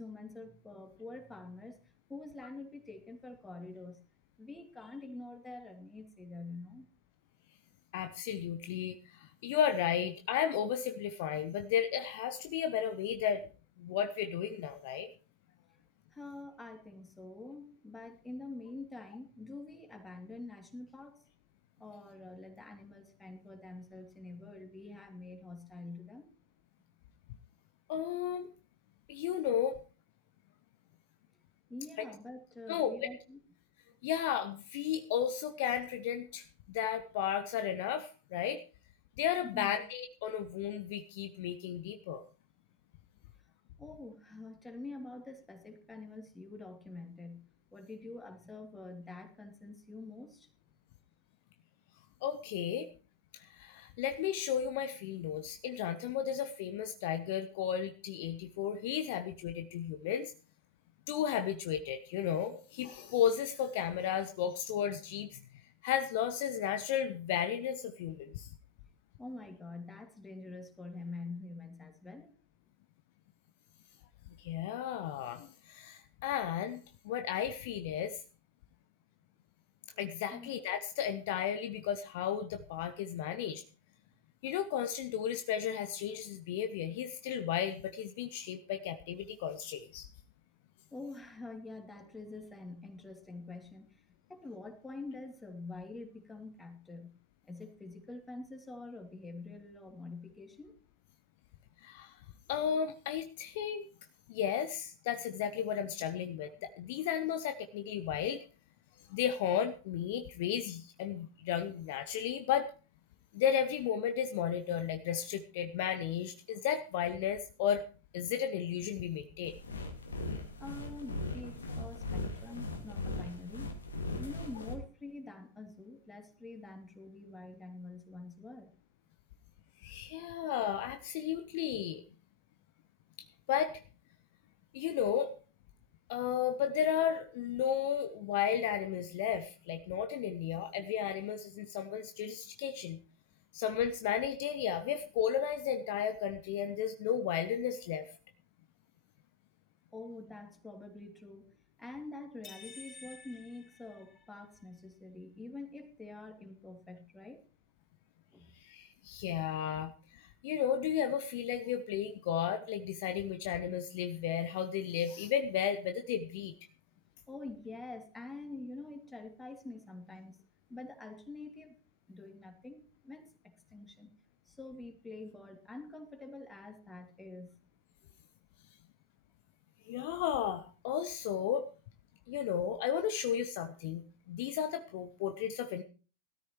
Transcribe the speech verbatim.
Women or uh, poor farmers whose land will be taken for corridors. We can't ignore their needs either, you know. Absolutely. You are right. I am oversimplifying, but there has to be a better way than what we're doing now, right? Uh, I think so. But in the meantime, do we abandon national parks or uh, let the animals fend for themselves in a world we have made hostile to them? Um, you know, I Yeah, but uh, no, we but also. yeah, we also can pretend that parks are enough, right? They are a Hmm. band-aid on a wound we keep making deeper. Oh, uh, tell me about the specific animals you documented. What did you observe uh, that concerns you most? Okay, let me show you my field notes. In Ranthambore, there's a famous tiger called T eighty-four. He's habituated to humans, too habituated, you know. He poses for cameras, walks towards jeeps, has lost his natural wariness of humans. Oh my god, that's dangerous for him and humans as well. Yeah. And what I feel is exactly that's the entirely because how the park is managed. You know, constant tourist pressure has changed his behavior. He's still wild, but he's been shaped by captivity constraints. Oh, yeah, that raises an interesting question. At what point does a wild become captive? Is it physical fences or a behavioral or modification? Um, I think yes, that's exactly what I'm struggling with. Th- These animals are technically wild. They hunt, mate, raise, and young naturally, but their every moment is monitored, like restricted, managed. Is that wildness or is it an illusion we maintain? Um, it's a spectrum, not a binary. You know, more free than a zoo, less free than truly wild animals once were. Yeah, absolutely. But you know, uh, but there are no wild animals left. Like not in India. Every animal is in someone's jurisdiction, someone's managed area. We have colonized the entire country, and there's no wilderness left. Oh, that's probably true. And that reality is what makes uh, parks necessary, even if they are imperfect, right? Yeah. You know, do you ever feel like we're playing God, like deciding which animals live where, how they live, even where, whether they breed? Oh, yes, and you know, it terrifies me sometimes. But the alternative, doing nothing, means extinction. So we play God, uncomfortable as that is. Yeah. Also, you know, I want to show you something. These are the pro- portraits of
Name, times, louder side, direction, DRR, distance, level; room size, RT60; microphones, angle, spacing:
voice 1, 0.0-4.0 4.4-6.9 16.1-21.3 21.8-26.3 31.7-33.4 39.5-39.8 43.8-47.4 47.7-50.5 69.2-72.4 80.3-80.5 90.9-94.0 94.3-97.2 97.4-100.8 120.6-123.8 124.1-128.7 149.9-151.5 151.8-157.4 158.3-158.5 167.3-170.4 170.7-171.7 172.1-174.1 174.5-177.5, left 3 dB, 10° left, 5 dB, 2.6 m, -47 dB
voice 2, 7.9-13.5 13.8-15.1 27.9-28.5 29.1-29.8 32.7-33.1 34.0-38.6 39.2-42.2 52.2-52.9 53.3-60.3 61.1-65.4 65.8-68.5 74.4-78.2 80.0-83.6 84.4-90.1 101.8-102.2 102.5-103.9 104.3-108.4 109.1-112.7 113.3-117.8 118.1-119.5 129.8-132.0 133.5-133.8 134.7-135.3 136.1-143.0 143.5-148.2 158.5-166.5 179.9-181.7 182.3-185.8, left 9 dB, 50° left, 10 dB, 0.8 m, -34 dB
sound 1, 119.4-124.7, left 2 dB, 75° left, 1.9 m, -39 dB
sound 2, 152.4-154.6, left 5 dB, 30° left, 3.6 m, -52 dB
19.5 x 13.5 x 3.0 m, 0.35 s
figure-of-eight pair, 90°, 0 cm